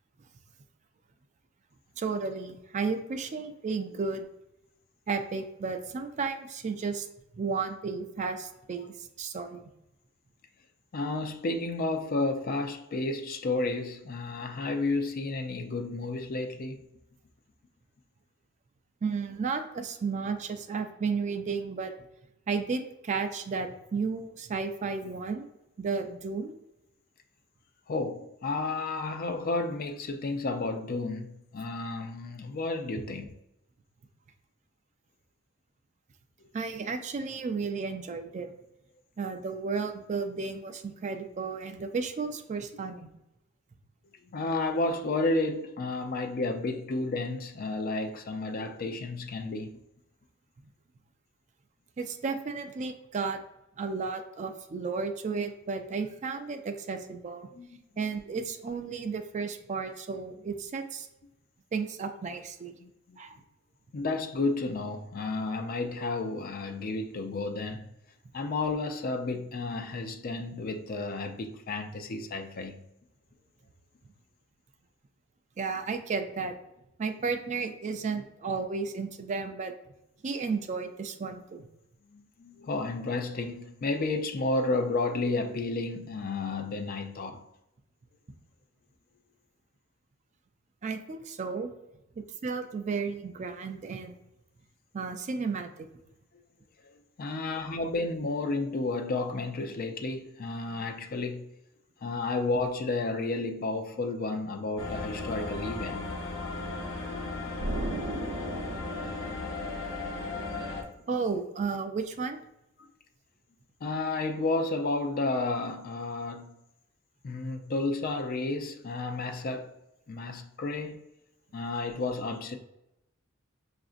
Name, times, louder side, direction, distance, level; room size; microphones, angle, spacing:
voice 1, 2.0-4.3 5.1-7.1 7.3-9.6 19.0-21.9 22.5-25.5 25.8-26.5 36.5-38.5 39.2-43.1 52.0-53.4 53.8-57.5 58.0-61.1 61.7-62.7 63.2-63.3 75.6-76.6 77.0-79.7 80.2-81.7 90.8-91.7 92.2-94.2 94.9-95.9 111.1-112.4, right 4 dB, 35° right, 0.3 m, -33 dB
voice 2, 10.9-16.8 27.9-33.4 42.7-42.8 44.3-49.7 57.6-57.7 62.8-63.2 63.9-67.9 68.3-72.8 82.1-87.4 96.8-96.9 97.2-101.5 102.0-106.2 113.8-116.6 117.2-119.7 120.1-121.0 121.5-122.6, left 3 dB, 45° left, 0.4 m, -32 dB
sound 1, 104.8-110.8, left 3 dB, 65° left, 1.0 m, -36 dB
Explosion, 107.6-110.3, right 2 dB, 80° right, 0.6 m, -36 dB
5.8 x 2.5 x 2.4 m
head